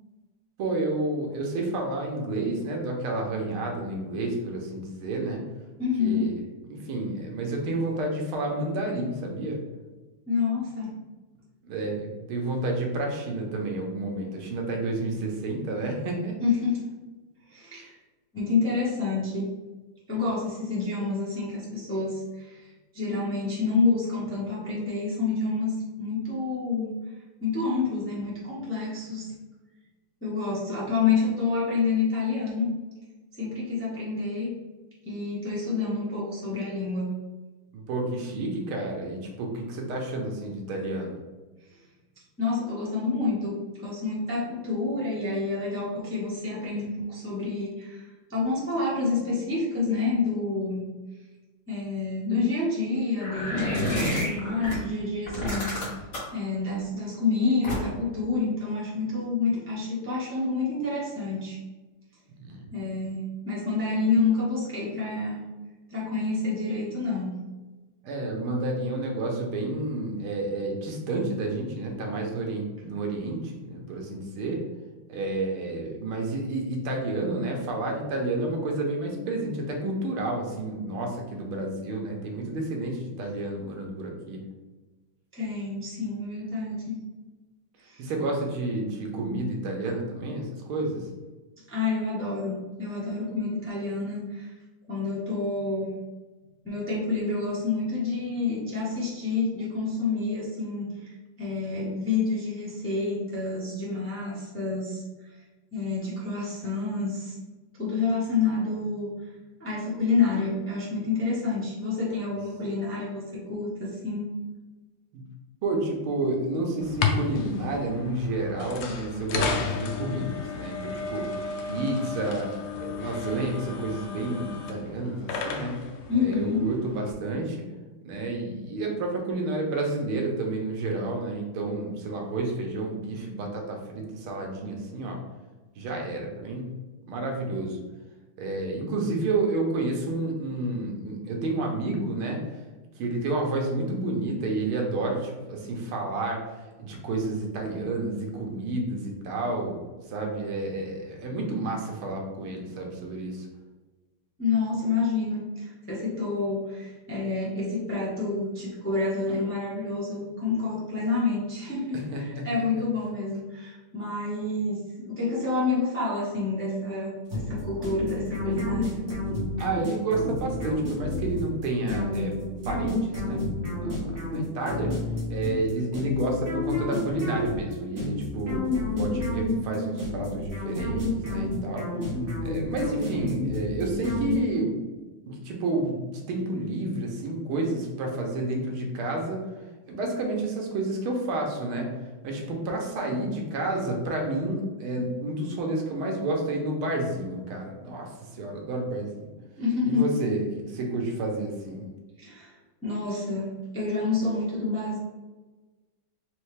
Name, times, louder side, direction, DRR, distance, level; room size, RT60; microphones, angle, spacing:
voice 1, 0.6-5.4 6.0-6.4 6.7-9.6 11.6-16.4 37.7-41.2 62.4-62.7 68.0-74.6 75.1-84.4 88.0-91.1 115.1-115.2 115.6-121.4 121.6-125.8 126.2-127.6 128.0-135.2 135.8-136.7 137.1-137.8 138.4-142.5 143.0-153.5 161.9-162.5 169.6-172.3 172.6-173.4 173.8-174.9 175.3-181.9 182.4-184.8 185.3-189.5 189.9-192.0 192.2-199.3 199.8-201.9, right 2 dB, 80° right, 1 dB, 1.7 m, -30 dB
voice 2, 5.8-6.3 10.3-10.9 16.4-16.9 17.5-18.0 18.3-19.5 20.1-22.7 22.9-27.0 27.4-29.3 30.2-32.7 33.3-34.5 35.0-37.1 42.4-50.9 51.7-56.0 56.3-61.6 62.7-65.4 65.9-67.4 85.3-87.0 87.8-88.0 91.7-94.5 94.9-96.0 96.6-105.0 105.7-107.4 107.8-109.3 109.6-114.3 126.1-126.7 154.4-164.8 165.1-169.0 169.3-169.4 199.6-200.3 202.2-202.5 202.8-205.0, left 4 dB, 20° left, -7 dB, 0.3 m, -28 dB
sound 1, 53.2-54.8 55.3-56.4 57.6-58.1, equal, 45° left, 1.5 m, -29 dB
sound 2, 116.8-127.1, left 5 dB, 85° left, 1.5 m, -33 dB
sound 3, 167.3-184.8, left 2 dB, 50° right, 1.7 m, -30 dB
4.3 x 3.2 x 3.3 m, 1.2 s
omnidirectional pair, 2.4 m